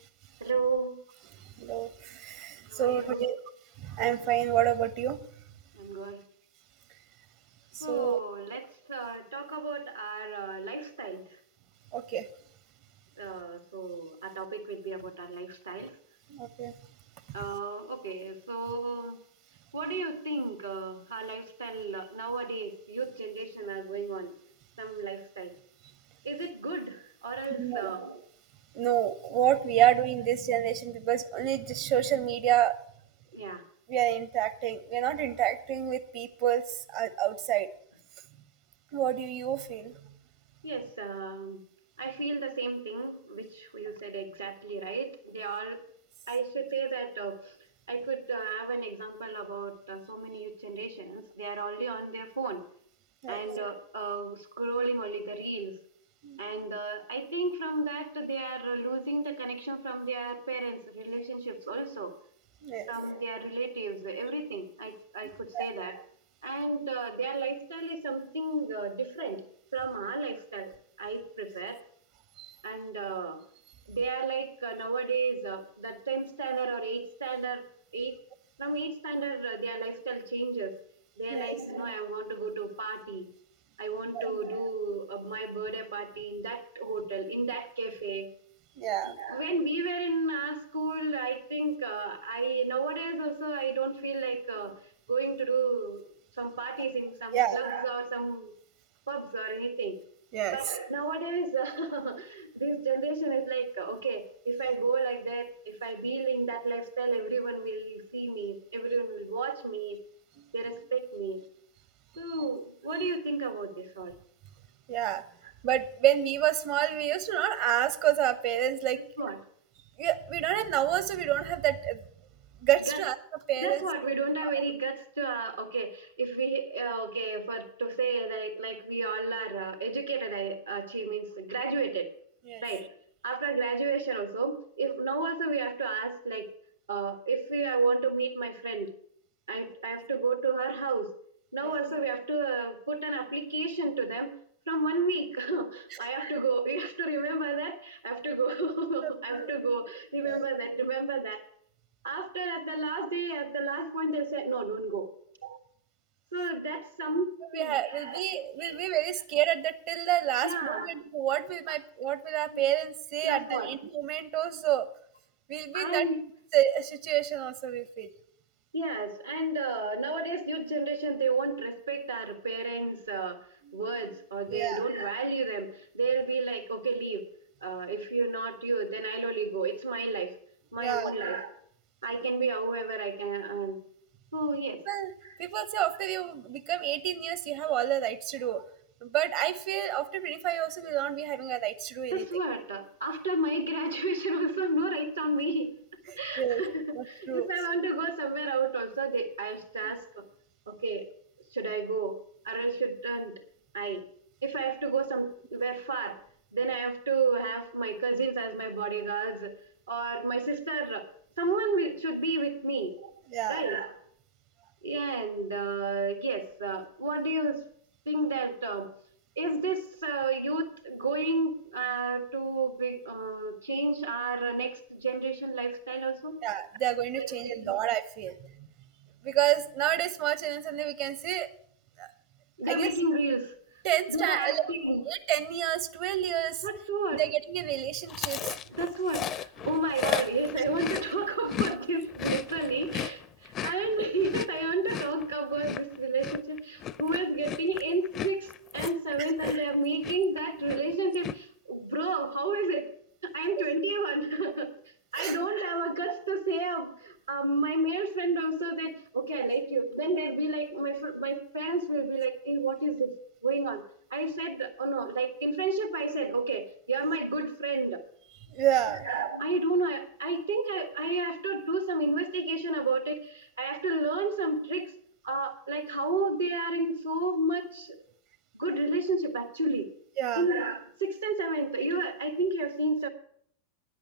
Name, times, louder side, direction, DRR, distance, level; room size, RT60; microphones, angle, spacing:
voice 1, 0.4-1.0 2.7-3.2 5.7-6.2 7.8-11.2 13.2-15.9 17.3-19.2 19.7-24.3 24.8-25.5 26.2-28.2 33.3-33.6 40.6-41.6 42.0-45.8 46.3-47.6 47.9-52.6 53.3-55.8 56.4-62.1 62.9-66.0 66.4-69.4 69.7-70.7 71.0-71.8 72.6-73.4 73.9-77.6 77.9-78.1 78.6-80.8 81.2-83.3 83.8-88.3 89.0-94.7 95.1-96.0 96.4-98.5 99.1-100.0 100.5-110.0 110.5-111.4 112.2-114.1 118.9-119.4 122.9-123.0 123.6-132.1 132.6-132.9 133.2-136.5 136.9-138.9 139.5-141.1 141.5-144.3 144.7-151.4 152.0-155.1 155.4-155.6 156.3-158.2 158.6-158.8 160.4-160.9 162.5-162.6 163.2-163.7 165.7-166.2 168.7-173.4 173.7-177.2 177.6-180.3 180.7-181.5 182.0-183.8 184.3-184.8 185.2-185.4 192.1-195.7 196.2-200.2 200.7-201.0 201.5-202.1 202.4-203.3 203.7-204.0 204.4-206.2 206.5-209.5 209.9-211.1 211.4-213.1 213.5-213.9 214.8-217.6 218.0-218.9 219.4-226.3 227.2-227.8 232.6-233.5 234.1-235.0 236.6-237.2 238.7-252.9 253.2-254.7 255.1-263.1 263.4-263.8 264.1-268.0 269.0-274.9 275.2-278.0 278.5-279.9 280.3-283.1, right 3 dB, 85° right, 6 dB, 1.7 m, -31 dB
voice 2, 1.4-3.4 3.8-5.2 7.7-8.2 11.9-12.3 16.3-16.7 27.6-27.9 28.7-32.8 33.9-37.7 38.9-40.0 53.2-53.5 56.2-56.4 62.6-62.9 65.5-65.7 72.4-72.5 81.3-81.6 84.1-84.3 88.8-89.1 97.3-97.6 100.3-100.8 110.4-110.5 112.3-112.4 113.0-113.1 114.9-115.2 115.6-119.0 120.0-122.0 122.6-123.2 123.5-124.5 132.5-132.6 141.6-141.8 149.0-149.1 149.4-149.5 150.2-150.5 157.5-164.9 165.5-166.1 166.5-168.1 173.6-173.8 174.5-174.8 180.8-181.2 184.9-185.1 185.4-188.6 189.0-192.2 196.1-196.6 196.9-197.5 199.8-199.9 213.3-213.6 226.4-228.7 229.2-231.5 232.0-232.1 232.7-232.9 233.8-234.6 235.0-236.6 237.1-238.4 253.6-253.7 255.1-255.4 268.5-269.1 280.2-280.5, right 12 dB, 50° right, 13 dB, 1.0 m, -29 dB
Chewing mastication, 238.1-241.8 242.0-249.8 250.0-250.4 250.6-251.3, left 10 dB, 35° left, 0.5 m, -35 dB
10.5 x 7.8 x 7.9 m, 0.64 s
hypercardioid pair, 90°, 0 cm